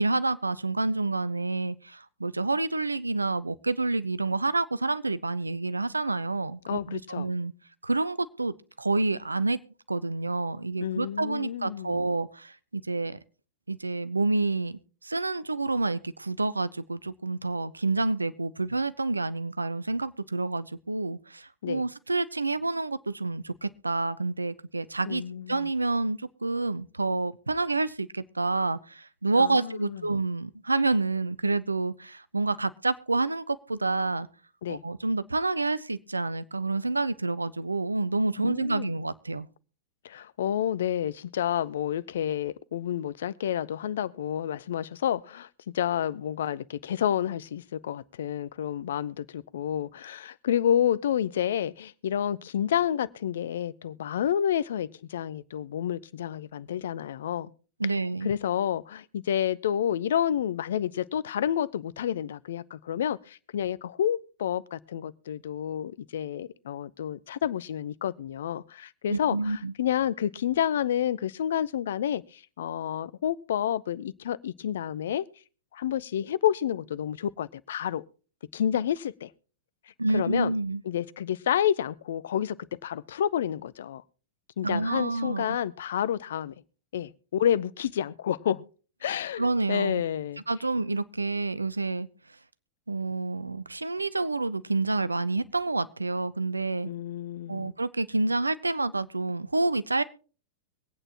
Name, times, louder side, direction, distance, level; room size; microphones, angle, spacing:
voice 1, 0.0-7.5 7.8-9.6 9.9-13.2 13.7-34.3 34.7-39.5 57.8-58.3 69.1-69.7 80.0-80.8 84.6-85.6 89.4-90.0 90.5-92.1 92.9-96.9 97.5-100.0, right 3 dB, 80° right, 0.5 m, -28 dB
voice 2, 6.7-7.3 10.8-12.0 21.6-21.8 25.1-25.7 29.4-30.0 34.6-34.8 38.4-38.9 40.0-45.5 45.7-57.5 58.2-75.2 75.7-78.0 78.5-79.3 80.1-80.5 80.9-82.6 82.8-84.0 84.6-86.5 86.9-88.6 89.0-90.4 96.8-97.7, left 10 dB, 60° left, 0.5 m, -29 dB
23.5 x 8.8 x 2.9 m
figure-of-eight pair, 95°, 0 cm